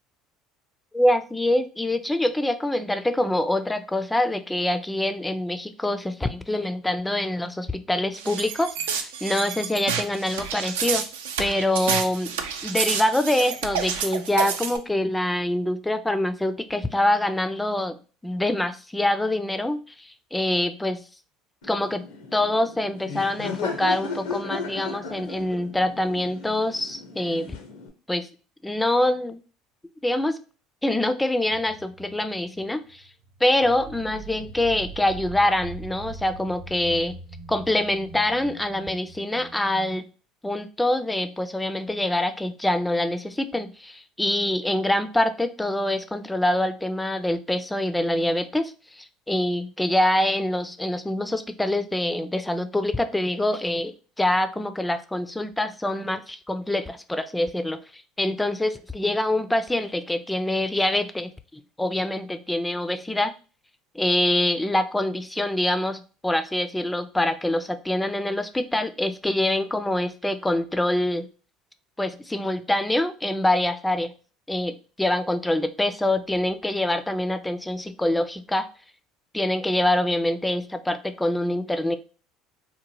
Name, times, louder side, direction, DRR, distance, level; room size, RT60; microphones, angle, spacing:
voice 1, 0.9-11.0 11.4-18.0 18.2-21.0 21.7-27.6 28.1-28.3 28.6-29.4 30.0-30.4 30.8-33.0 33.4-37.2 37.5-40.1 40.4-57.8 58.2-63.3 63.9-71.3 72.0-74.1 74.5-78.7 79.3-82.0, left 1 dB, 10° left, 10 dB, 0.3 m, -25 dB
sound 1, 8.1-14.8, right 7 dB, 85° right, 0.3 m, -29 dB
Laughter, 21.6-27.9, left 4 dB, 80° left, 0.5 m, -36 dB
sound 2, 31.5-40.0, right 4 dB, 55° right, 0.8 m, -42 dB
2.9 x 2.1 x 2.9 m, 0.36 s
hypercardioid pair, 75°, 0 cm